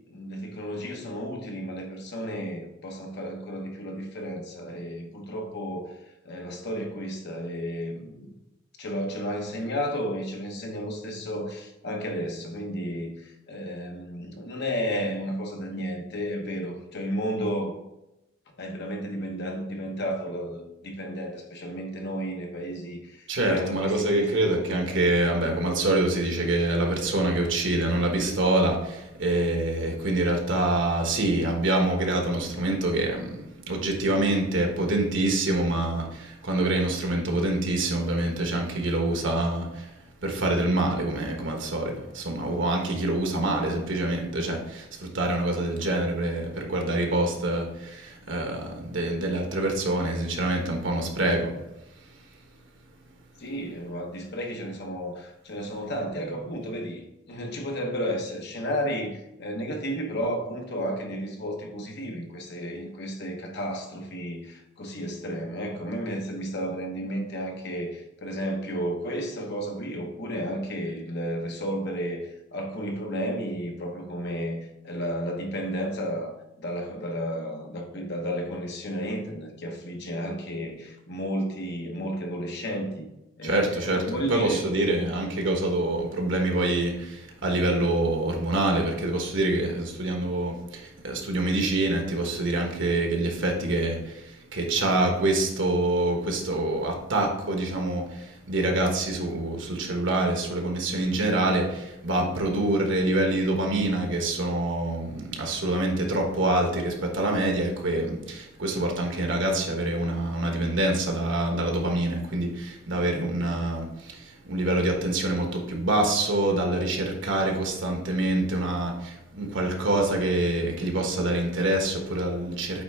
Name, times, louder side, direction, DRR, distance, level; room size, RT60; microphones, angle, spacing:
voice 1, 0.0-5.9 6.2-8.3 8.8-17.8 18.6-24.3 24.6-25.0 53.4-76.3 76.6-83.1 83.4-84.6, equal, 60° left, 1 dB, 1.2 m, -32 dB
voice 2, 23.3-39.9 40.2-51.5 83.4-122.8, right 1 dB, 70° right, 2 dB, 1.3 m, -26 dB
8.6 x 3.7 x 3.6 m, 0.93 s
head